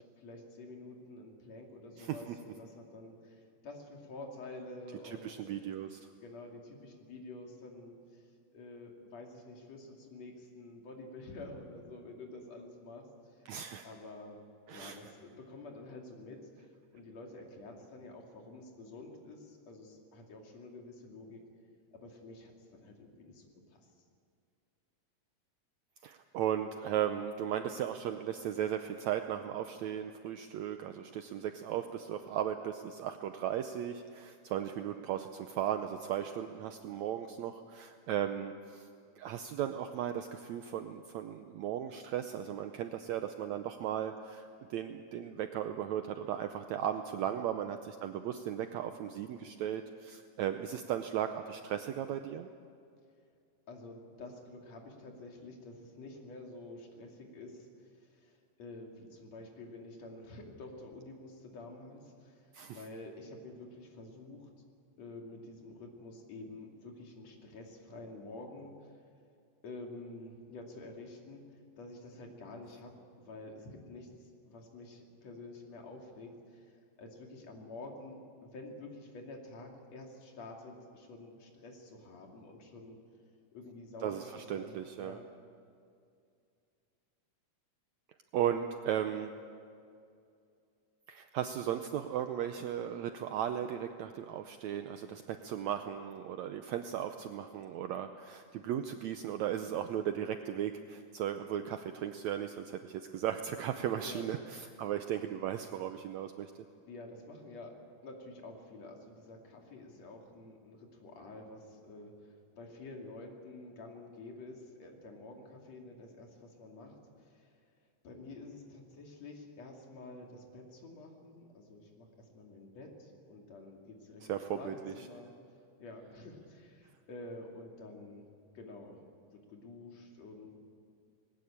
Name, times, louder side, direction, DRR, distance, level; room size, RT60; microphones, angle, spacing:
voice 1, 0.0-5.4 6.2-8.3 8.5-13.0 13.3-13.5 13.8-14.4 14.7-21.4 22.0-23.9 47.2-47.6 53.7-64.5 65.0-68.9 69.6-71.4 71.8-83.0 83.5-85.2 104.0-104.4 106.9-107.8 108.0-117.6 118.0-125.3 125.8-128.2 128.5-129.0 129.3-130.5, left 2 dB, 55° left, 1 dB, 3.6 m, -49 dB
voice 2, 2.0-2.3 5.0-6.1 13.5-13.8 14.7-15.0 26.0-38.9 39.2-52.5 62.5-62.8 84.0-85.2 88.3-89.3 91.1-106.5 124.3-124.9, right 10 dB, 75° right, 7 dB, 1.8 m, -36 dB
20.0 x 18.5 x 8.7 m, 2.4 s
omnidirectional pair, 3.7 m